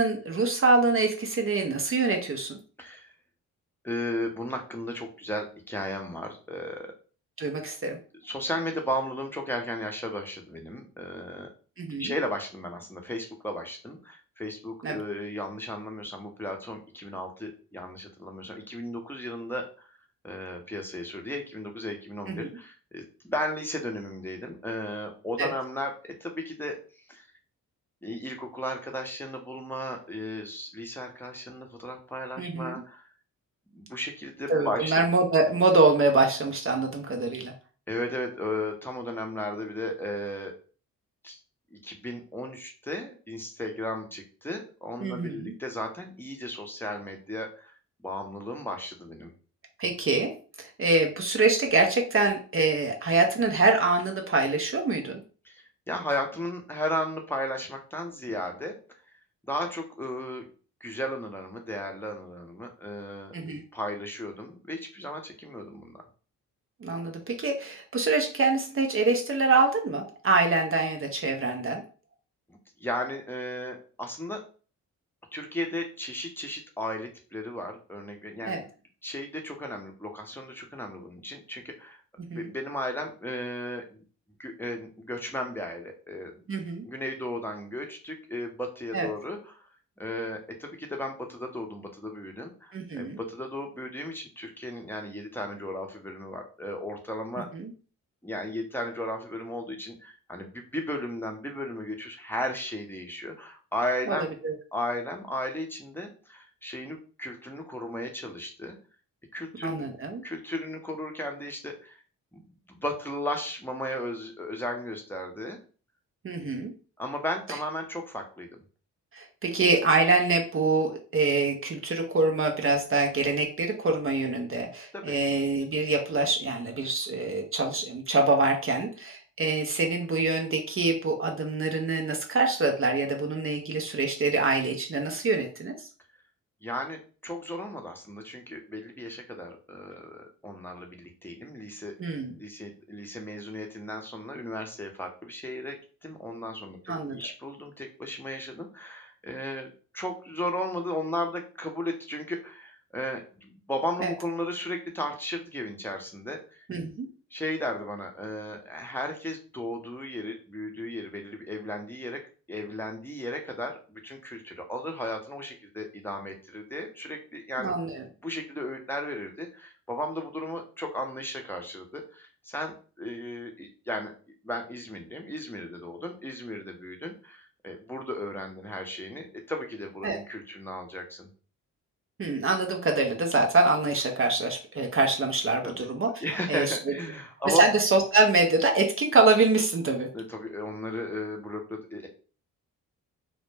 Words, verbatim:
ruh sağlığına etkisini nasıl yönetiyorsun? Iıı, bunun hakkında çok güzel hikâyem var. Eee, Duymak isterim. sosyal medya bağımlılığım çok erken yaşta başladı benim. Eee, Hı hı. şeyle başladım ben aslında, Facebook'la başladım. Facebook, Evet. ııı, yanlış anlamıyorsam bu platform iki bin altı, yanlış hatırlamıyorsam iki bin dokuz yılında, eee, piyasaya sürdü. Ya iki bin dokuz ya iki bin Hı on bir. hı. Eee, ben lise dönemimdeydim. Eee, o Evet. dönemler, e, tabii ki de İ ilkokul arkadaşlarını bulma, eee, s lise arkadaşlarınla fotoğraf Hı paylaşma, hı. bu şekilde Tabii, bunlar başladı. moda moda olmaya başlamıştı anladığım kadarıyla. Evet, evet, eee, tam o dönemlerde bir de, eee, iki bin on üçte Instagram çıktı. Hı Onunla hı. birlikte zaten iyice sosyal medya bağımlılığım başladı benim. Peki, eee, bu süreçte gerçekten, eee, hayatının her anını paylaşıyor muydun? Ya, hayatımın her anını paylaşmaktan ziyade daha çok, ııı, güzel anılarımı, değerli anılarımı, ııı, Hı hı. paylaşıyordum ve hiçbir zaman çekinmiyordum bundan. Anladım. Peki, bu süreç kendisinde hiç eleştiriler aldın mı ailenden ya da çevrenden? Yani, eee, aslında Türkiye'de çeşit çeşit aile tipleri var. Örnek vereyim, yani, Evet. şey de çok önemli, lokasyon da çok önemli bunun için. Çünkü Hı be hı. benim ailem, eee, gö eee, göçmen bir aile. Eee, Hı hı. Güneydoğu'dan göçtük, eee, batıya Evet. doğru. Eee, e, tabii ki de ben batıda doğdum, batıda büyüdüm. Hı E, hı. batıda doğup büyüdüğüm için Türkiye'nin, yani, yedi tane coğrafi bölümü var. Eee, Hı ortalama, hı. yani, yedi tane coğrafi bölümü olduğu için, hani, bir bir bölümden bir bölüme geçiyorsun, her şey değişiyor. Ailem Olabilir. ailem aile içinde şeyini, kültürünü korumaya çalıştı. E, kültürünü Anladım. kültürünü korurken de, işte, b batılılaşmamaya öz özen gösterdi Hı hı. ama ben tamamen çok farklıydım. Peki, ailenle bu, eee, kültürü koruma, biraz daha gelenekleri koruma yönünde, Tabii. eee, bir yapılaş yani bir s eee, çalış çaba varken, eee, senin bu yöndeki bu adımlarını nasıl karşıladılar ya da bununla ilgili süreçleri aile içinde nasıl yönettiniz? Yani, çok zor olmadı aslında çünkü belli bir yaşa kadar, ııı, onlarla birlikteydim. Lise Hımm. lise lise mezuniyetinden sonra üniversiteye farklı bir şehire gittim. Ondan sonra tek bir Anladım. iş buldum, tek başıma yaşadım. Eee, çok zor olmadı, onlar da kabul etti çünkü, eee, babamla bu Evet. konuları sürekli tartışırdık evin içerisinde. Hı hı. Şey derdi bana, eee, "Herkes doğduğu yeri, büyüdüğü yeri, belirli bir evlendiği yere evlendiği yere kadar bütün kültürü alır, hayatını o şekilde idame ettirir." diye sürekli, yani, Anlıyorum. bu şekilde öğütler verirdi. Babam da bu durumu çok anlayışla karşıladı. "Sen, eee, i yani, ben İzmirliyim, İzmir'de doğdun, İzmir'de büyüdün, eee, burada öğrendin her şeyini. E, tabii ki de Evet. buranın kültürünü alacaksın." Hımm, anladığım kadarıyla da zaten anlayışla karşılaş eee, karşılamışlar bu durumu. Eee, süreci ve Ama sen de sosyal medyada etkin kalabilmişsin tabii. E, tabii, eee, onları, eee, blokladı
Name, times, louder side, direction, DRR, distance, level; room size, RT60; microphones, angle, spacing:
voice 1, 0.0-2.6 7.4-8.0 11.8-12.1 14.8-15.0 22.3-22.5 25.4-25.5 32.4-32.8 34.5-37.5 45.0-45.5 49.8-50.3 50.6-55.2 63.3-63.6 66.8-71.8 78.4-78.6 82.3-82.5 86.5-86.9 88.9-89.1 92.7-93.2 97.5-97.7 104.1-104.5 109.6-110.2 116.2-116.7 119.1-135.9 142.0-142.3 146.9-147.2 154.0-154.1 156.7-157.1 167.6-168.0 180.0-180.2 182.2-186.9 187.5-190.1, right 3 dB, 35° right, 3 dB, 0.5 m, -25 dB
voice 2, 2.8-3.1 3.8-6.8 8.2-11.5 11.9-19.9 20.2-25.9 26.2-26.8 27.1-27.3 28.0-33.1 33.7-35.1 37.9-40.5 41.2-41.4 41.7-49.3 55.4-58.8 59.5-60.5 60.8-63.3 63.7-66.0 72.5-74.4 75.3-78.7 79.0-82.0 82.3-84.0 84.4-86.4 86.8-89.6 90.0-97.5 98.2-104.3 104.7-108.8 109.3-109.8 110.2-112.0 112.3-112.4 112.7-115.6 117.0-118.6 124.9-125.2 136.6-142.0 142.3-156.6 157.3-162.2 162.5-167.7 168.2-174.1 174.4-181.3 185.6-185.7 186.2-187.6 190.1-192.1, left 1 dB, 5° left, 3 dB, 0.7 m, -35 dB
2.1 x 2.0 x 3.2 m, 0.38 s
supercardioid pair, 45°, 38 cm